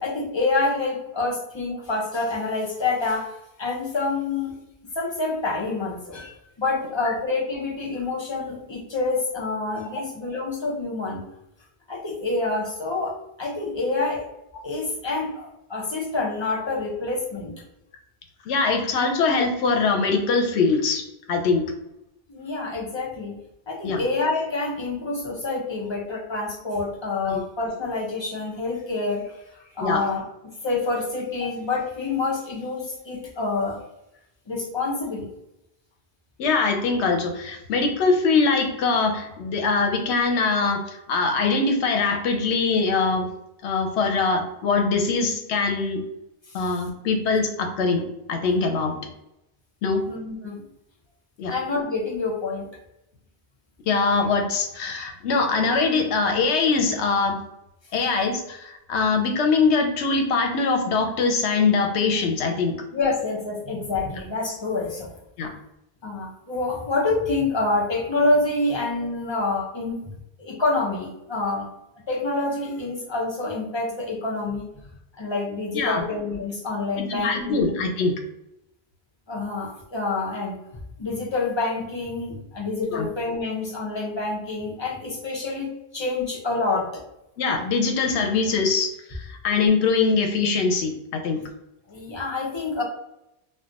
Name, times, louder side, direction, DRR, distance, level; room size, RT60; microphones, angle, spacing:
voice 1, 0.0-4.6 5.0-11.2 11.9-14.3 14.6-17.5 22.3-23.4 23.7-30.2 30.6-33.8 34.5-35.3 46.5-46.6 50.0-50.6 51.5-52.7 62.9-65.1 66.0-71.7 72.1-74.7 75.2-77.7 79.3-80.6 81.0-85.7 85.9-87.0 91.9-92.8, left 3 dB, 30° left, -3 dB, 0.6 m, -27 dB
voice 2, 18.5-21.6 23.8-24.0 27.2-27.4 29.8-30.0 31.4-31.5 36.4-43.3 43.6-46.0 46.5-48.0 48.3-49.0 49.8-50.0 51.4-51.5 53.9-57.4 57.9-62.8 65.4-65.5 75.7-76.0 77.0-78.2 82.9-83.1 87.4-91.4, left 4 dB, 85° left, 4 dB, 0.9 m, -22 dB
2.3 x 2.2 x 3.8 m, 0.88 s
omnidirectional pair, 1.1 m